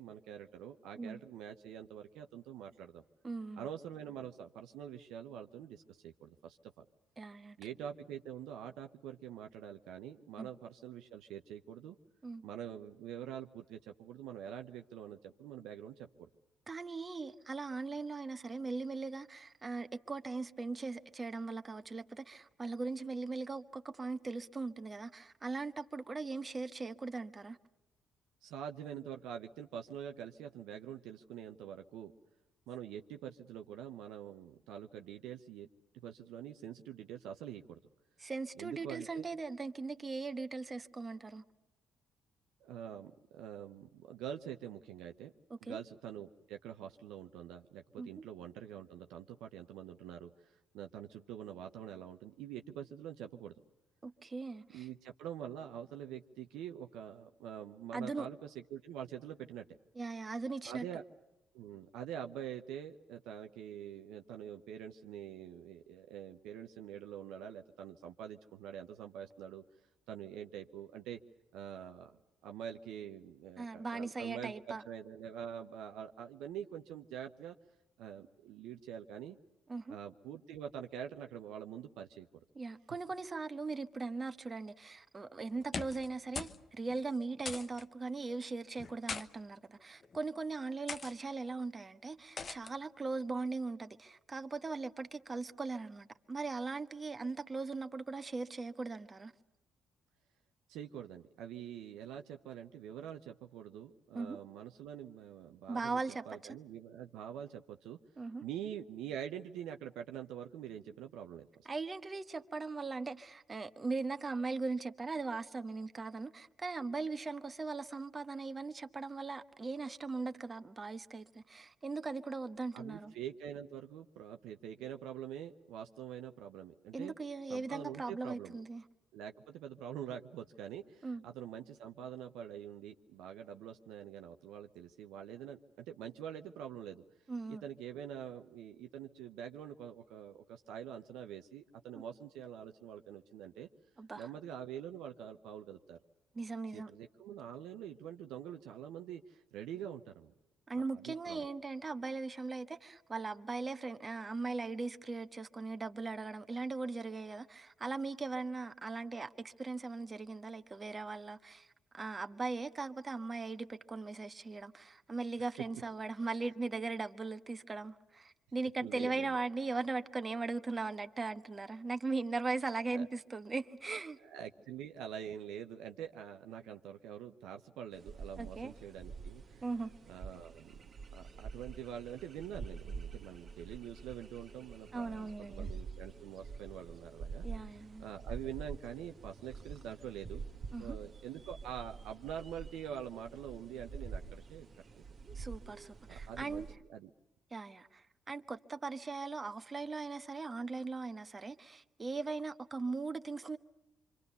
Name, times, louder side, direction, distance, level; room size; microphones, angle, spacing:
voice 1, 0.0-3.0 3.6-6.8 7.6-12.0 12.4-16.3 28.4-32.1 32.7-35.7 36.0-37.8 38.6-39.3 42.6-45.3 45.6-53.5 54.7-59.7 60.6-61.0 61.5-69.6 70.1-71.2 71.5-77.5 78.0-79.4 79.9-82.4 100.7-108.0 108.4-111.7 122.7-127.1 127.5-128.6 129.1-137.0 137.5-143.7 144.2-146.0 146.7-150.3 150.9-151.5 168.8-169.4 172.9-173.1 174.2-179.7 180.1-180.8 181.1-187.4 188.0-190.4 190.8-194.7 195.0-195.1 196.1-196.6 196.9-197.1, right 9 dB, 75° right, 0.9 m, -45 dB
voice 2, 3.2-3.7 7.2-7.6 10.4-10.5 12.2-12.4 16.7-27.6 38.2-41.4 45.5-45.8 48.0-48.2 54.0-54.9 57.9-58.3 59.9-60.9 73.6-74.8 79.7-80.0 82.5-99.3 104.1-104.4 105.7-106.6 108.2-108.4 111.7-123.1 126.9-128.8 131.0-131.2 137.3-137.6 144.0-144.3 146.3-146.9 150.7-161.7 161.9-174.2 178.4-178.7 179.6-179.9 184.9-185.7 187.4-188.0 190.7-191.0 195.3-196.7 197.5-203.6, right 3 dB, 35° right, 1.4 m, -39 dB
sound 1, 85.6-86.1 86.3-86.6 86.9-87.0 87.5-87.8 88.8-89.3 90.0-90.3 90.9-91.1 92.4-92.7, left 5 dB, 45° left, 1.2 m, -41 dB
sound 2, 177.9-196.7, right 5 dB, 50° right, 1.8 m, -47 dB
26.5 x 26.0 x 6.8 m
hypercardioid pair, 50°, 0 cm